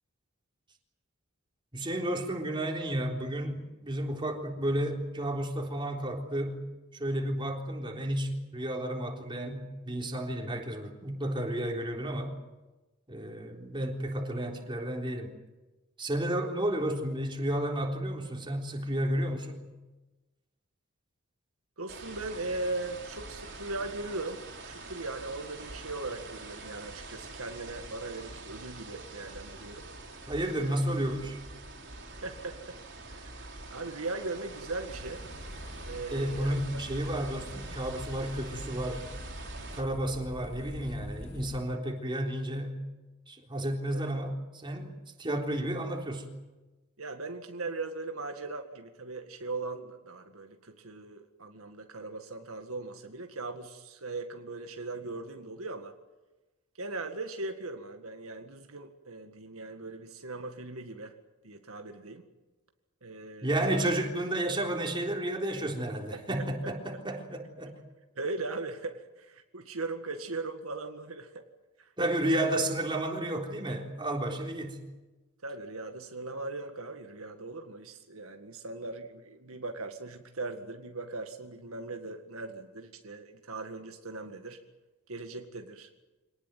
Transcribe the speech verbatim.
Hüseyin dostum günaydın ya. Bugün bizim ufaklık böyle kabusta falan kalktı. Şöyle bir baktım da ben hiç rüyalarımı hatırlayan bir insan değilim. Herkes mutlaka rüya görüyordur ama e, ben pek hatırlayan tiplerden değilim. Sende de ne oluyor dostum? Hiç rüyalarını hatırlıyor musun? Sen sık rüya görüyor musun? Dostum ben eee, çok sık rüya görüyorum. Şükür yani onu da bir şey olarak görüyorum yani açıkçası kendine bana verilmiş bir ödül gibi değerlendiriyorum. Hayırdır, nasıl oluyormuş? Abi rüya görmek güzel bir şey. E, Eee, bunun şeyi var dostum. Kabusu var, kötüsü var, karabasanı var. Ne bileyim yani. İnsanlar pek rüya deyince haz etmezler ama sen tiyatro gibi anlatıyorsun. Ya benimkiler biraz böyle macera gibi tabii şey olan da var böyle kötü anlamda karabasan tarzı olmasa bile kabusa yakın böyle şeyler gördüğüm de oluyor ama genelde şey yapıyorum abi ben yani düzgün e, diyeyim yani böyle bir sinema filmi gibi diye tabir edeyim. Yani Eee çocukluğunda yaşamadığın şeyler rüyada yaşıyorsun herhalde. Öyle abi. Uçuyorum, kaçıyorum falan böyle. Tabii rüyada sınırlamaları yok değil mi? Al başını git. Tabii rüyada sınırlama yok abi. Rüyada olur mu? İşte yani insanlar bir bakarsın Jüpiter'dedir, bir bakarsın bilmem ne de nerededir. İşte tarih öncesi dönemdedir, gelecektedir.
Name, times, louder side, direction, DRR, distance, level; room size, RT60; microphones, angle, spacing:
voice 1, 1.7-6.6 6.9-12.3 13.1-15.3 16.0-19.6 30.3-31.4 36.1-39.0 39.7-42.8 43.3-44.9 45.2-46.3 63.4-67.7 72.0-74.8, right 1 dB, 20° right, 1 dB, 3.7 m, -32 dB
voice 2, 21.8-29.9 30.5-30.8 32.1-32.8 33.1-35.2 35.8-36.6 43.9-44.1 47.0-55.9 56.8-61.2 61.4-62.3 63.0-63.9 66.1-66.5 68.2-71.5 71.8-71.9 72.3-72.5 75.4-84.6 85.1-85.9, right 3 dB, 80° right, 6 dB, 1.9 m, -39 dB
Quebrada Las Delicias - Bosque cercano, 21.9-39.8, right 3 dB, 55° right, 4.4 m, -45 dB
sound 1, 34.9-41.6, equal, 50° left, 2.5 m, -44 dB
25.5 x 19.0 x 9.3 m, 1.1 s
head